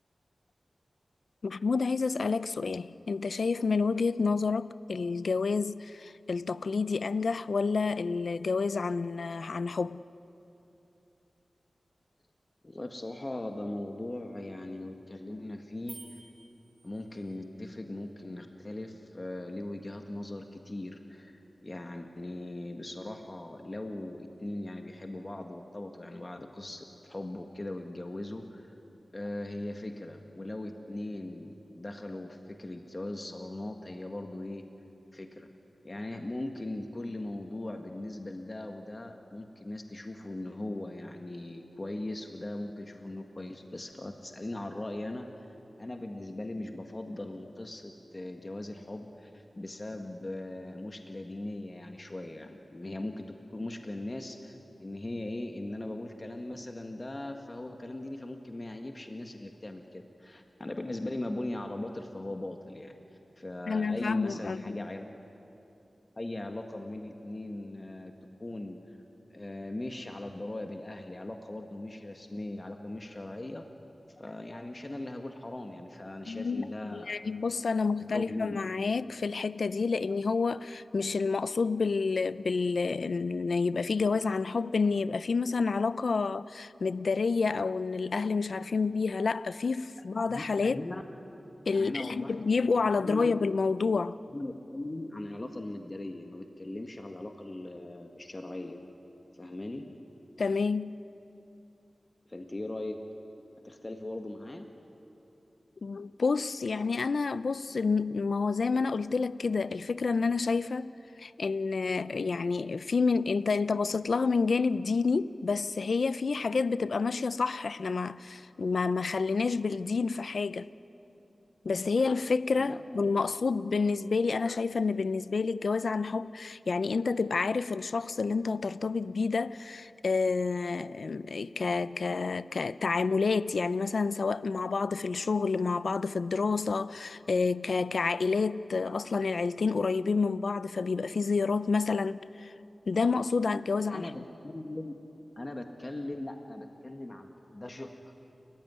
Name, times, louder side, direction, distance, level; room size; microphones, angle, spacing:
voice 1, 1.4-10.0 63.7-64.8 76.3-76.7 76.9-90.8 91.7-94.2 100.4-101.0 105.8-110.9 111.2-120.7 121.6-142.5 142.9-144.1, left 4 dB, 80° left, 0.5 m, -29 dB
voice 2, 12.6-16.0 16.8-28.8 29.1-34.7 35.1-35.5 35.8-45.3 45.8-63.0 63.4-65.2 66.2-68.1 68.4-68.8 69.3-73.6 74.2-77.1 77.8-78.6 90.3-91.0 91.7-92.4 93.0-93.4 94.3-98.8 99.3-99.9 102.3-103.0 103.6-104.7 122.6-123.0 143.9-144.9 145.4-147.9, left 1 dB, 40° left, 1.7 m, -39 dB
sound 1, 15.9-17.4, right 3 dB, 70° right, 4.9 m, -51 dB
29.5 x 15.0 x 9.7 m
cardioid pair, 45°, 0 cm